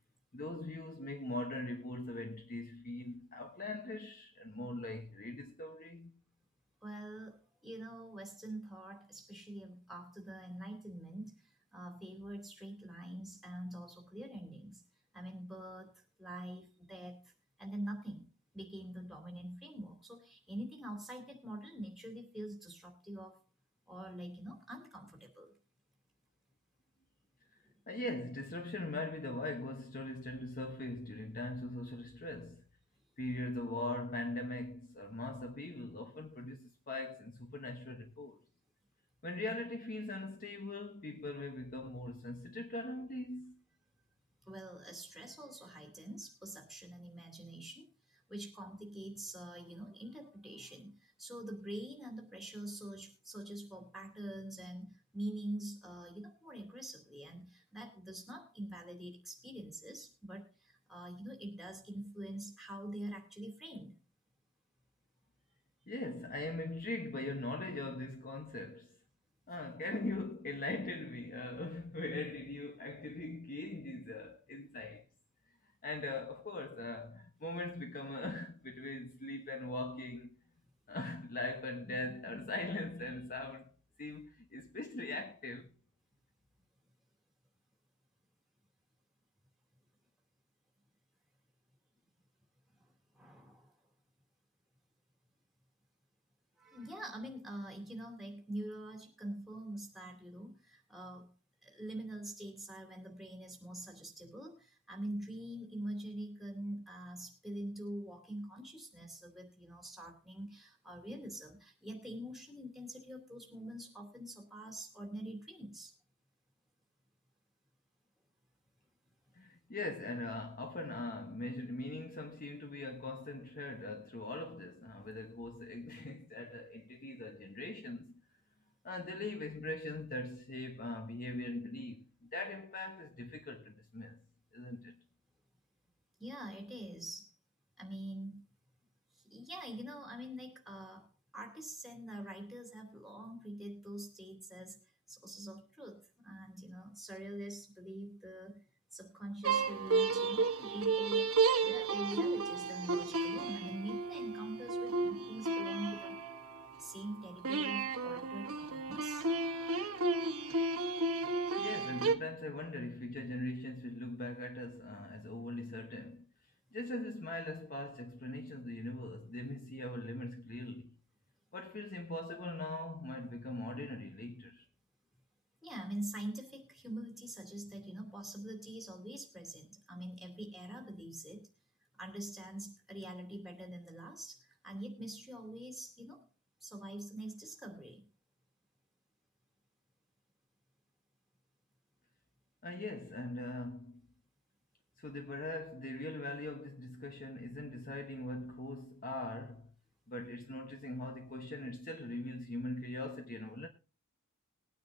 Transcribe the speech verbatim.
Those views make modern reports of entities feel outlandish and more like rediscovery. Well, you know, Western thought, especially after the Enlightenment, uh, favored straight lines and also clear endings. I mean, birth, life, death, and then nothing became the dominant framework. So anything outside that model naturally feels disruptive of or like, you know, uncomfortable. Uh, yes, disruption might be the why ghost stories tend to surface during times of social stress. Periods of war, pandemics, or mass upheaval often produce spikes in supernatural reports. When reality feels unstable, people may become more sensitive to anomalies. Well, uh, stress also heightens perception and imagination, which complicates, uh, you know, interpretation. So the brain and the pressure search searches for patterns and meanings, uh, you know, more aggressively, and that does not invalidate experiences, but uh, you know, it does influence how they are actually framed. Yes, I am intrigued by your knowledge of these concepts. Ah, can you enlighten me? Uh, where did you actually gain these uh, insights? And uh, of course, uh, moments become uh, between sleep and walking, uh, life and death, or silence and sound seem especially active. Yeah, I mean, uh, you know, like neurology confirms that, you know, uh, liminal states are when the brain is most suggestible. I mean, dream imagery can uh, spill into walking consciousness with, you know, startling uh, realism. Yet the emotional intensity of those moments often surpass ordinary dreams. Yes, and uh, often uh, measured meaning some seem to be a constant thread uh, through all of this, uh, whether ghosts exist as uh, entities or generations. Uh, they leave expressions that shape uh, behavior and belief. That impact is difficult to dismiss, isn't it? Yeah, it is. I mean, yeah, you know, I mean, like uh, artists and uh, writers have long treated those states as sources of truth, and you know, surrealists believe the subconscious reveals, you know, deeper rea- realities than logic alone. I mean, maybe the encounters with entities belong to the same territory of altered awareness. Yes, and sometimes I wonder if future generations will look back at us uh, as overly certain. Just as we smile as past explanations of the universe, they may see our limits clearly. What feels impossible now might become ordinary later. Yeah, I mean, scientific humility suggests that, you know, possibility is always present. I mean, every era believes it, understands reality better than the last, and yet mystery always, you know, survives the next discovery. Uh, yes, and uh, so the, perhaps the real value of this discussion isn't deciding what ghosts are, but it's noticing how the question itself reveals human curiosity and vulnerability.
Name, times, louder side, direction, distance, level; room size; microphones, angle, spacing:
voice 1, 0.3-6.1 27.9-32.6 33.2-38.4 39.2-43.6 65.9-69.0 69.5-75.1 75.8-80.4 80.9-83.7 84.0-85.7 119.3-128.2 128.8-134.2 134.5-135.0 161.6-166.3 166.7-171.0 171.5-174.6 192.6-194.0 195.0-199.7 200.1-203.7, left 2 dB, 40° left, 1.0 m, -41 dB
voice 2, 6.8-14.8 15.1-15.9 16.2-17.3 17.6-18.3 18.5-23.4 23.9-25.5 44.4-63.9 93.1-93.7 96.6-101.3 101.6-115.9 136.2-137.3 137.8-138.4 139.1-144.8 145.1-148.6 148.9-151.3 151.6-156.2 156.8-159.3 175.6-181.5 181.9-186.3 186.6-188.0, right 1 dB, ahead, 2.9 m, -45 dB
sound 1, 149.4-156.8 157.4-162.1, right 4 dB, 70° right, 1.2 m, -33 dB
20.5 x 9.4 x 2.7 m
head